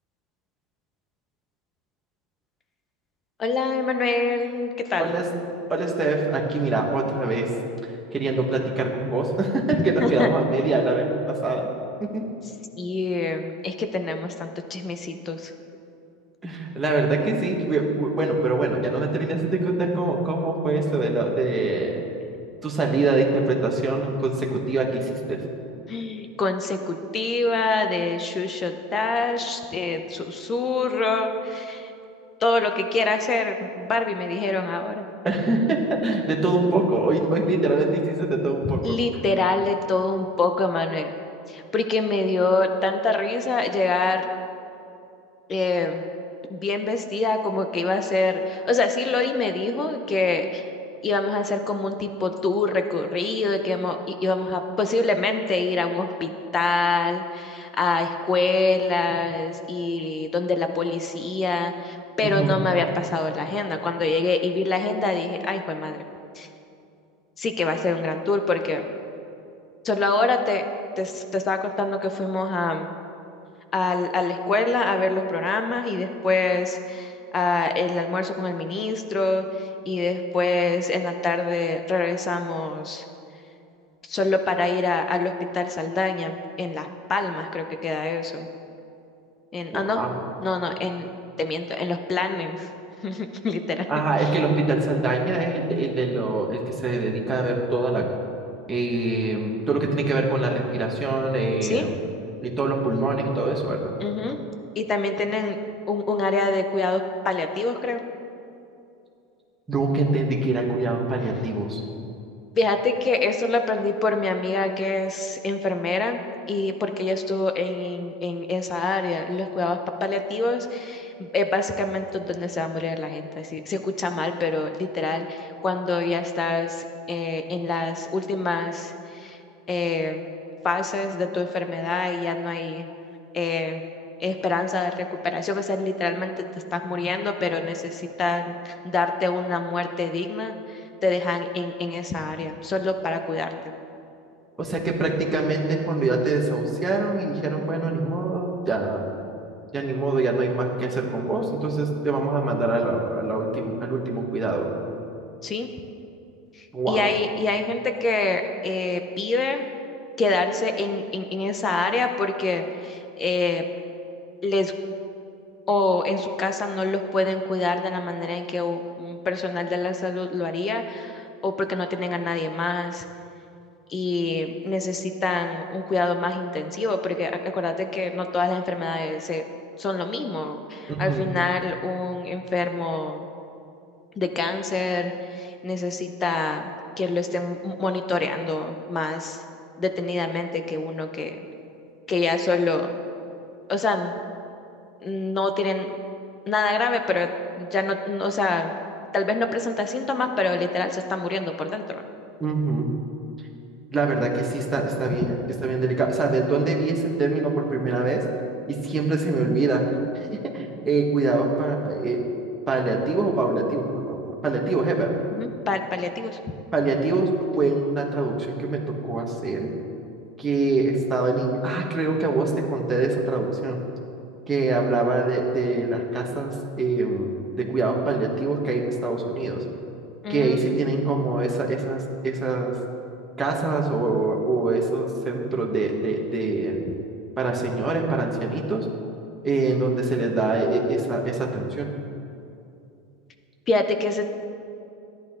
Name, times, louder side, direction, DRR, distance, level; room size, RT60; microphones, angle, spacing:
voice 1, 3.4-5.2 10.0-10.3 12.8-15.5 25.9-31.9 32.4-35.1 38.6-41.1 41.5-44.2 45.5-46.0 46.5-50.6 51.0-66.0 66.4-66.5 67.4-68.8 69.8-70.6 71.0-72.9 73.7-83.0 84.1-88.5 89.5-90.0 90.4-91.1 91.4-92.7 93.0-93.9 101.6-101.8 104.0-104.4 104.8-105.6 105.9-108.0 112.6-116.2 116.5-129.4 129.7-130.2 130.6-132.9 133.3-133.8 134.2-136.4 136.7-143.5 155.4-155.7 156.6-159.6 160.2-163.6 164.4-164.7 165.7-173.0 173.9-179.4 179.8-183.3 184.2-186.7 187.0-189.4 189.8-191.4 192.1-193.0 193.7-194.1 195.0-195.9 196.5-197.3 197.6-198.7 199.1-202.0 215.3-216.4 230.2-230.5 236.9-237.0 243.7-244.3, left 3 dB, 20° left, 7 dB, 0.6 m, -25 dB
voice 2, 5.7-7.5 8.1-11.7 12.0-12.3 16.4-22.0 22.6-25.4 35.2-39.0 62.2-62.6 89.7-90.1 93.9-98.1 98.7-101.9 102.4-103.9 109.7-111.8 144.6-149.1 149.7-154.7 156.7-157.0 181.0-181.3 202.4-202.9 203.9-208.2 208.7-209.8 210.5-212.2 212.7-215.1 216.7-219.7 220.4-223.8 224.5-229.6 230.3-232.7 233.4-236.8 237.4-238.9 239.4-241.9, right 3 dB, 10° right, -2 dB, 1.3 m, -24 dB
13.5 x 10.5 x 3.6 m, 2.6 s
supercardioid pair, 160°, 0 cm